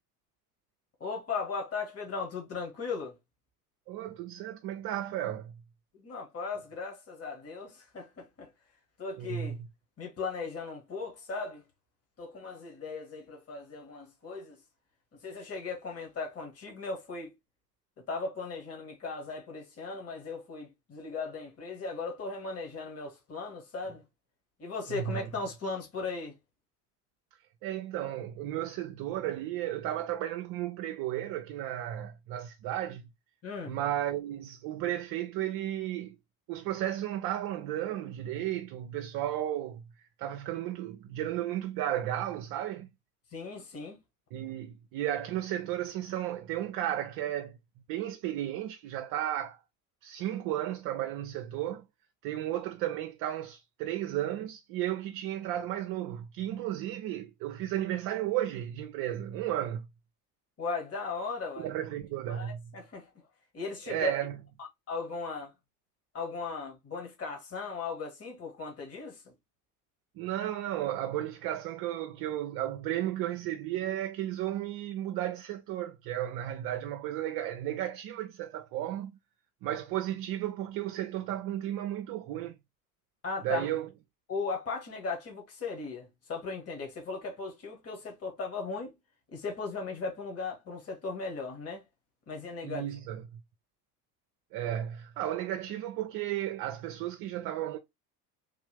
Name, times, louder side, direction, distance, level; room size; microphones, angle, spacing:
voice 1, 1.0-3.1 5.9-8.5 9.0-9.5 10.0-11.6 12.2-14.6 15.1-17.3 18.1-24.0 24.6-26.3 33.4-33.8 43.3-44.0 60.6-61.7 62.3-63.1 63.5-64.1 64.6-65.5 66.1-69.3 83.2-83.7 84.3-88.9 89.3-91.8 92.3-92.9, left 4 dB, 30° left, 1.8 m, -37 dB
voice 2, 3.9-5.5 9.2-9.5 24.9-25.2 27.6-33.1 33.7-36.1 36.5-39.8 40.2-42.9 44.3-47.6 47.9-49.6 50.0-51.8 52.2-59.9 61.6-62.7 63.9-64.4 70.2-79.2 79.6-82.6 83.4-83.9 92.6-93.4 94.5-97.8, right 12 dB, 50° right, 0.7 m, -34 dB
3.7 x 2.7 x 3.4 m
hypercardioid pair, 75°, 45 cm